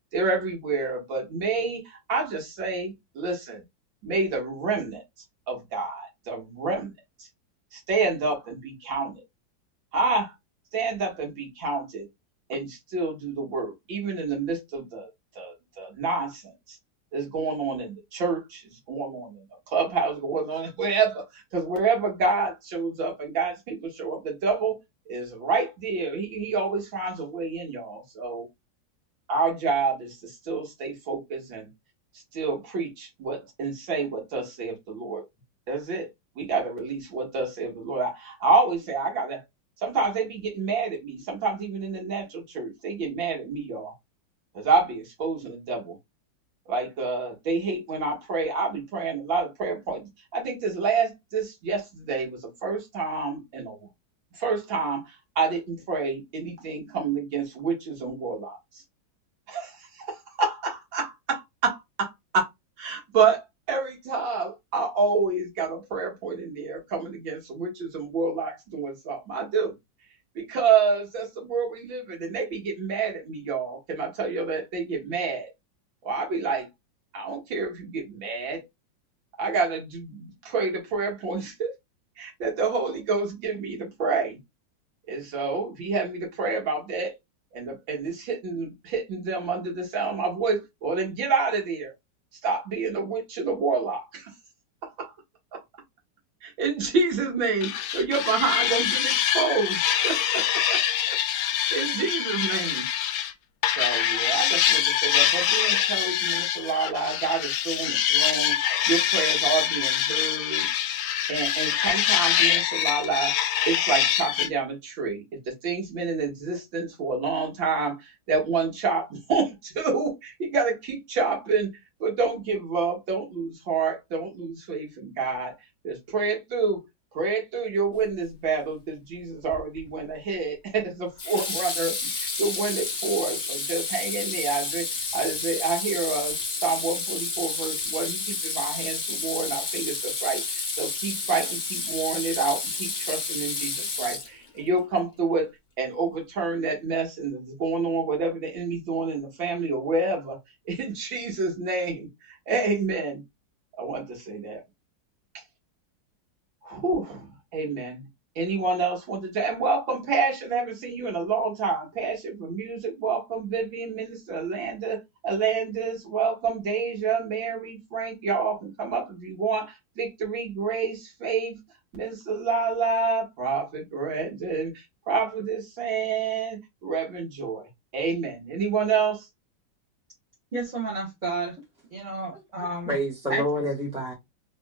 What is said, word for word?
They're everywhere. But may I just say, listen, may the remnant of God, the remnant, stand up and be counted. Huh? Stand up and be counted and still do the work, even in the midst of the, the, the nonsense that's going on in the church, it's going on in the clubhouse, going on wherever. Because wherever God shows up and God's people show up, the devil is right there. He, he always finds a way in, y'all. So our job is to still stay focused and still preach what and say what thus saith the Lord. That's it. We got to release what thus saith the Lord. I, I always say, I got to, sometimes they be getting mad at me. Sometimes even in the natural church, they get mad at me, y'all. Because I'll be exposing the devil. Like, uh, they hate when I pray. I'll be praying a lot of prayer points. I think this last, this yesterday was the first time in a, first time I didn't pray anything coming against witches and warlocks. But every time, I always got a prayer point in there coming against witches and warlocks doing something. I do. Because that's the world we live in. And they be getting mad at me, y'all. Can I tell you that they get mad? Well, I'll be like, I don't care if you get mad. I got to do, pray the prayer points that the Holy Ghost give me to pray. And so if he had me to pray about that and, the, and it's hitting, hitting them under the sound of my voice, well, then get out of there. Stop being a witch and a warlock. In Jesus' name, so you're behind gonna get exposed. In Jesus' name. So yeah, I just wanted to say that. But be encouraged, Minister Lala. God is still on the throne. Your prayers are being heard. And, and sometimes, Minister Lala, it's like chopping down a tree. If the thing's been in existence for a long time, that one chop won't do. You got to keep chopping, but don't give up. Don't lose heart. Don't lose faith in God. Just pray it through. Pray it through. You'll win this battle because Jesus already went ahead as a forerunner to win it for us. So just hang in there. I, I, I hear uh, Psalm one forty-four verse one. He keeps our hands to war and our fingers to fight. So keep fighting, keep warring it out, and keep trusting in Jesus Christ. And you'll come through it and overturn that mess and that's going on, whatever the enemy's doing in the family or wherever. In Jesus' name, amen. I want to say that. Whew. Amen. Anyone else want to and welcome Passion? I haven't seen you in a long time. Passion for music. Welcome Vivian, Minister Alanda, Alandis. Welcome Deja, Mary, Frank. Y'all can come up if you want. Victory, Grace, Faith, Minister Lala, Prophet Brandon, Prophetess Sand, Reverend Joy. Amen. Anyone else? Yes, woman of God. You know, um, praise the I, Lord, everybody.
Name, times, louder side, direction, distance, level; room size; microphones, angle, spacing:
voice 1, 0.1-3.6 4.0-5.0 5.5-6.9 7.7-9.2 9.9-10.3 10.7-12.1 12.5-15.1 15.4-16.8 17.1-24.8 25.1-28.5 29.3-31.7 32.3-35.2 35.7-36.1 36.4-39.4 39.8-43.9 44.5-46.0 46.7-53.9 54.3-58.8 59.5-62.5 62.8-69.7 70.4-75.5 76.0-76.7 77.1-78.7 79.4-81.7 82.2-84.4 85.1-87.2 87.5-91.9 92.4-94.3 94.8-95.1 95.5-95.6 96.4-100.4 100.7-100.8 101.1-101.2 101.5-102.8 103.6-110.7 111.3-113.3 113.7-121.7 122.0-125.6 125.8-126.8 127.1-145.5 145.8-150.4 150.7-152.1 152.5-153.2 153.8-154.6 156.6-158.1 158.4-171.6 171.9-179.3, right 4 dB, 75° right, 2.3 m, -28 dB
sound 1, 97.6-103.3 103.6-114.5, left 10 dB, 75° left, 1.0 m, -24 dB
Water tap faucet / Sink (filling or washing), 129.5-129.9 131.2-144.6, left 3 dB, 35° left, 0.8 m, -30 dB
voice 2, 180.5-181.5 181.9-182.9 183.3-183.4, right 2 dB, 30° right, 1.2 m, -31 dB
voice 3, 182.3-184.1, equal, 5° right, 1.2 m, -29 dB
3.7 x 3.5 x 2.2 m
omnidirectional pair, 2.1 m